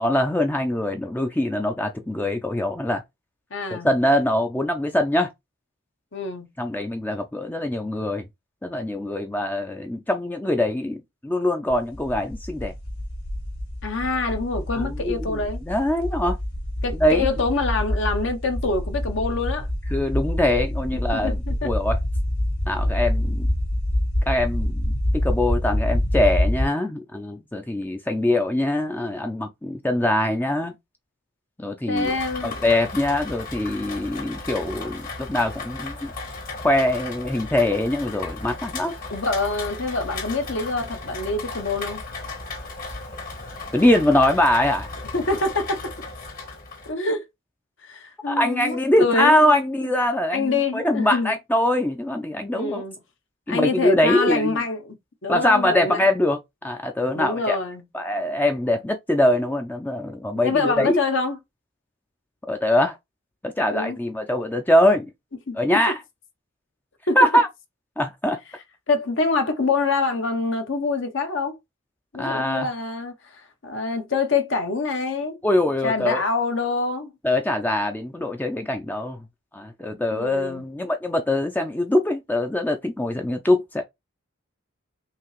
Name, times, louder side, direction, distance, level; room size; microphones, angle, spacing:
voice 1, 0.0-3.0 3.7-5.3 6.6-8.2 8.6-12.7 14.7-15.4 15.7-16.4 17.0-17.3 19.9-21.4 21.6-22.0 22.7-23.5 24.3-30.7 31.6-32.1 32.4-36.1 36.6-38.9 43.7-44.9 48.3-52.8 53.5-54.6 55.3-56.4 56.6-57.6 57.9-61.0 62.5-63.0 63.4-65.1 65.5-66.0 67.2-67.5 68.0-68.4 72.2-72.7 75.4-76.2 77.2-79.2 79.5-83.8, left 1 dB, 10° left, 0.4 m, -23 dB
voice 2, 3.5-3.9 6.1-6.5 13.8-15.6 16.8-19.7 21.1-21.7 31.9-32.6 39.1-42.0 45.1-45.8 46.9-47.3 47.8-49.5 49.8-49.9 50.3-51.3 52.5-52.9 53.5-55.0 55.2-56.0 57.1-57.8 60.4-61.4 63.7-64.0 65.5-65.8 67.1-67.2 68.9-71.6 72.1-75.4 75.8-77.1 80.1-80.7, left 3 dB, 60° left, 0.9 m, -25 dB
sound 1, 11.7-26.6, left 1 dB, 85° left, 3.0 m, -26 dB
Rain, 31.9-46.9, left 3 dB, 40° left, 1.1 m, -35 dB
5.7 x 2.8 x 3.1 m
head